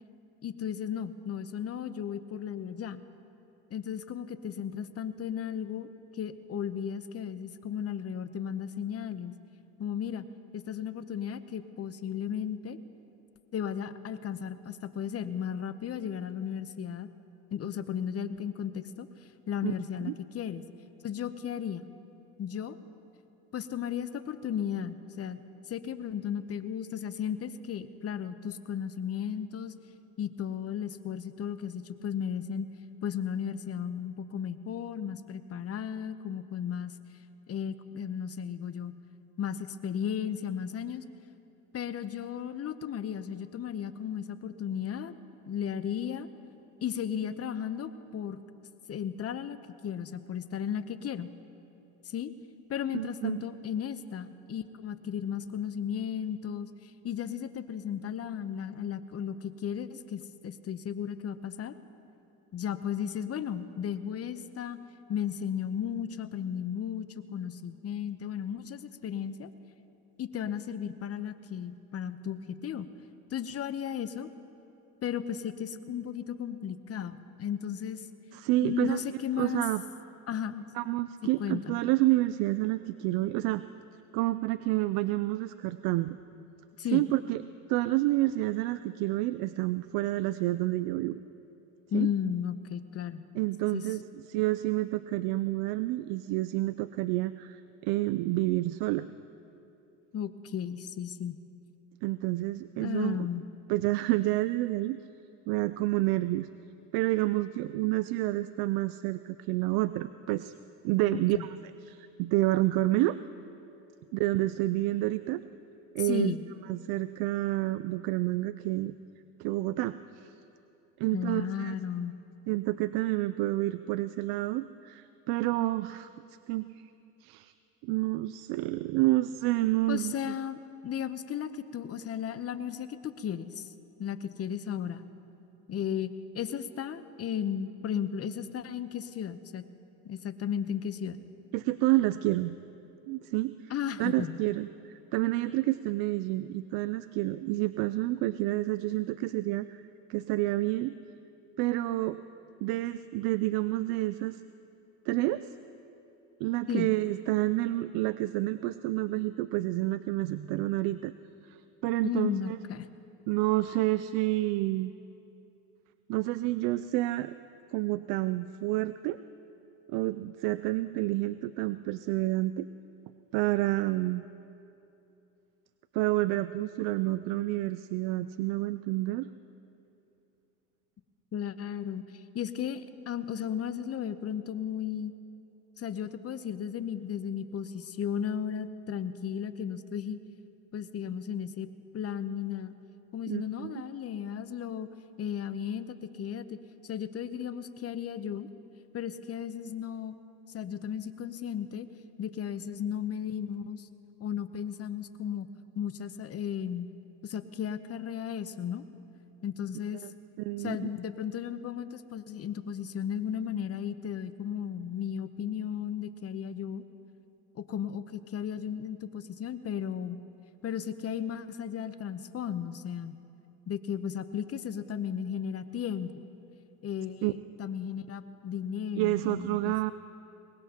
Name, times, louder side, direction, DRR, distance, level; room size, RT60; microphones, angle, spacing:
voice 1, 0.4-3.0 3.7-9.4 9.8-10.3 10.5-12.8 13.5-17.1 17.5-19.1 19.5-20.7 21.0-21.9 22.4-22.8 23.5-25.4 25.7-29.7 30.2-32.7 33.0-37.0 37.5-39.0 39.4-41.0 41.7-45.1 45.5-46.3 46.8-48.4 48.9-51.3 52.0-52.3 52.7-61.7 62.5-64.8 65.1-69.5 70.2-72.9 73.3-74.3 75.0-78.1 78.6-79.6 80.3-80.7 81.4-81.8 86.8-87.1 91.9-93.2 93.7-93.9 100.1-101.4 102.8-103.5 111.1-111.4 116.0-116.4 121.1-122.2 129.9-133.7 134.0-135.0 135.7-139.7 140.0-141.2 143.7-144.4 156.7-156.9 162.0-162.9 181.3-185.1 185.8-190.2 190.7-191.7 191.9-192.7 193.1-194.9 195.2-196.6 196.8-198.5 198.9-200.2 200.5-201.9 202.2-203.9 204.2-205.5 205.7-206.9 207.2-208.8 209.4-210.0 210.6-216.8 217.6-220.2 220.6-223.2 223.7-226.1 226.8-229.7, left 8 dB, 35° left, 12 dB, 0.9 m, -35 dB
voice 2, 52.9-53.4 78.3-79.0 79.4-79.8 80.8-83.6 84.1-86.2 86.9-87.4 87.7-91.2 91.9-92.1 93.3-94.0 94.3-99.1 102.0-103.3 103.7-105.0 105.5-106.5 106.9-110.5 110.8-111.4 111.9-113.2 114.1-115.4 115.9-116.3 116.7-118.9 119.4-120.3 121.0-121.8 122.5-126.1 126.5-126.9 127.2-127.5 127.8-130.3 141.5-142.6 143.1-143.5 144.0-149.8 150.1-150.9 151.6-152.2 152.6-154.4 155.1-155.4 156.4-161.1 161.4-161.6 161.8-162.6 163.3-164.9 166.1-167.4 167.7-169.2 169.9-172.7 173.3-174.2 175.9-179.3 193.3-193.8 210.0-210.1 210.4-210.9 227.2-227.3 229.0-229.9, right 18 dB, 65° right, 14 dB, 0.5 m, -29 dB
22.5 x 19.5 x 3.0 m, 2.8 s
supercardioid pair, 80°, 40 cm